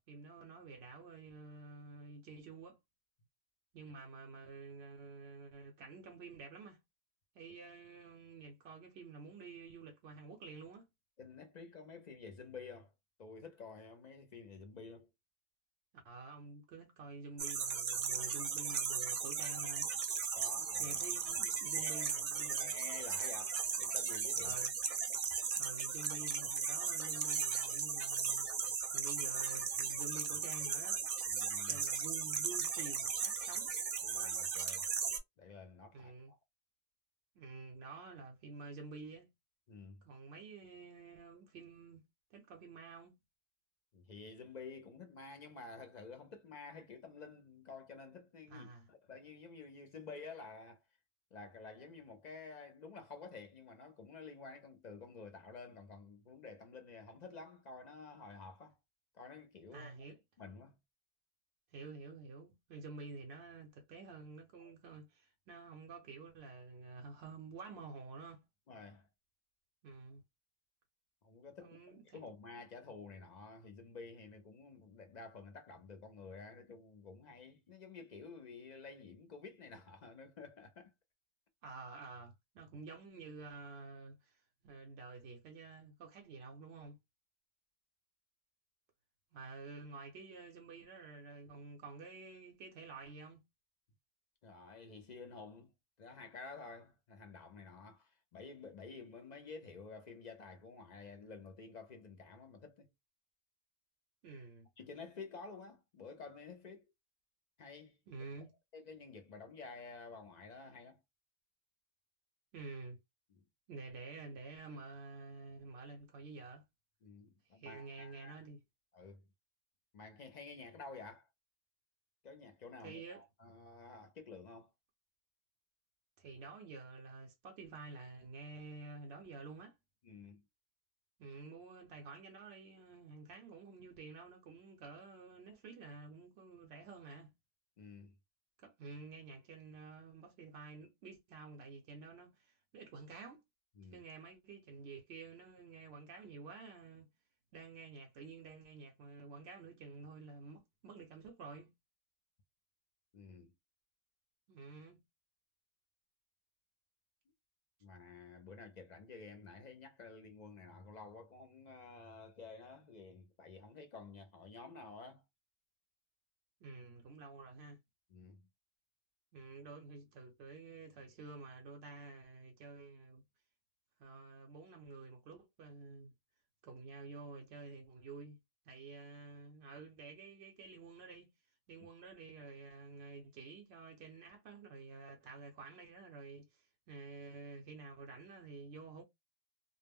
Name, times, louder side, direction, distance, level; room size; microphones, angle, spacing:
voice 1, 0.0-2.8 3.7-6.8 7.3-10.9 16.0-19.9 20.8-22.7 24.4-24.7 25.6-31.0 31.7-33.7 35.9-36.3 37.4-39.3 40.0-42.1 42.3-43.2 48.5-48.9 59.7-60.2 61.7-68.5 69.8-70.2 71.6-72.2 81.6-84.4 84.6-87.0 89.3-93.4 104.2-104.7 108.1-108.5 112.5-113.0 113.7-116.6 117.5-118.6 122.8-123.2 126.2-129.8 131.2-137.3 138.6-143.4 143.9-147.1 147.5-151.7 154.5-155.0 166.6-167.8 169.3-173.2 174.0-176.1 176.6-178.4 178.7-181.3 181.7-189.0, right 4 dB, 80° right, 0.9 m, -50 dB
voice 2, 11.2-12.9 13.2-15.1 20.4-21.0 21.8-24.5 31.3-31.8 34.0-34.9 35.4-36.4 39.7-40.0 43.9-50.8 51.3-58.8 59.1-60.0 60.4-60.8 64.6-64.7 68.7-69.1 71.2-71.8 72.1-80.9 94.4-95.7 96.0-102.9 104.8-106.9 107.6-108.0 108.7-111.0 113.3-113.4 117.0-118.4 118.9-119.2 119.9-121.3 122.2-124.7 130.0-130.4 137.8-138.1 143.8-144.0 153.1-153.5 157.8-165.2 168.1-168.5, left 4 dB, 55° left, 0.5 m, -51 dB
sound 1, 17.4-35.2, right 6 dB, 50° right, 0.5 m, -36 dB
2.1 x 2.0 x 3.4 m
omnidirectional pair, 1.1 m